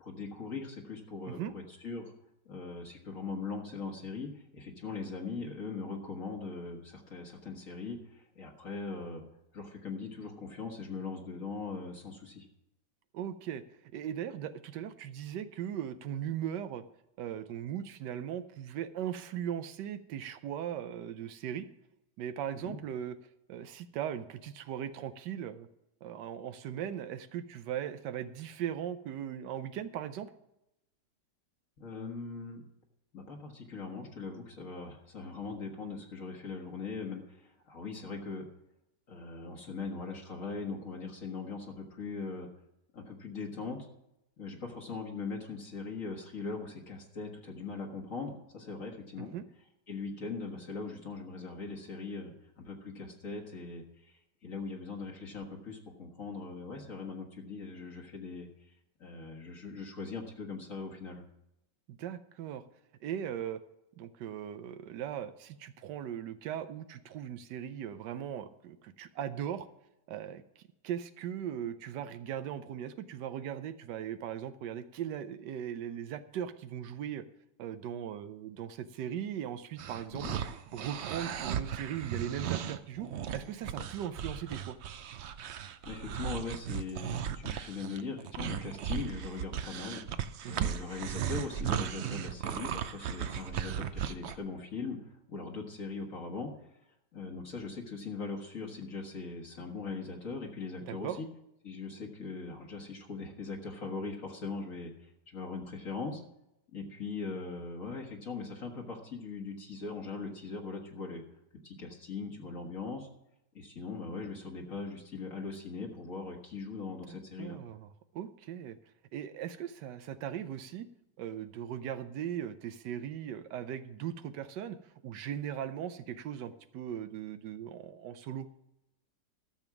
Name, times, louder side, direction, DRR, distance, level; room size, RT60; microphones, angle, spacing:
voice 1, 0.0-2.1 2.5-9.2 9.5-12.5 22.6-22.8 31.8-32.6 33.1-38.5 39.1-42.5 42.9-43.9 44.4-49.3 49.9-58.5 59.0-61.2 80.1-80.3 83.8-83.9 85.9-96.5 97.1-101.3 101.6-106.2 106.7-111.2 111.6-113.1 113.5-117.6, left 4 dB, 50° left, 1 dB, 1.8 m, -40 dB
voice 2, 13.1-16.8 17.2-21.7 22.2-23.2 23.5-25.7 26.0-30.3 49.3-49.5 61.9-62.6 63.0-63.6 64.0-69.7 70.1-77.2 77.6-80.4 80.7-84.8 90.4-90.7 100.9-101.2 117.1-118.8 119.1-120.9 121.2-124.8 125.0-128.5, right 9 dB, 85° right, 10 dB, 1.3 m, -39 dB
sound 1, 79.8-94.4, right 9 dB, 65° right, 0.6 m, -36 dB
13.0 x 7.0 x 6.0 m, 0.87 s
omnidirectional pair, 1.8 m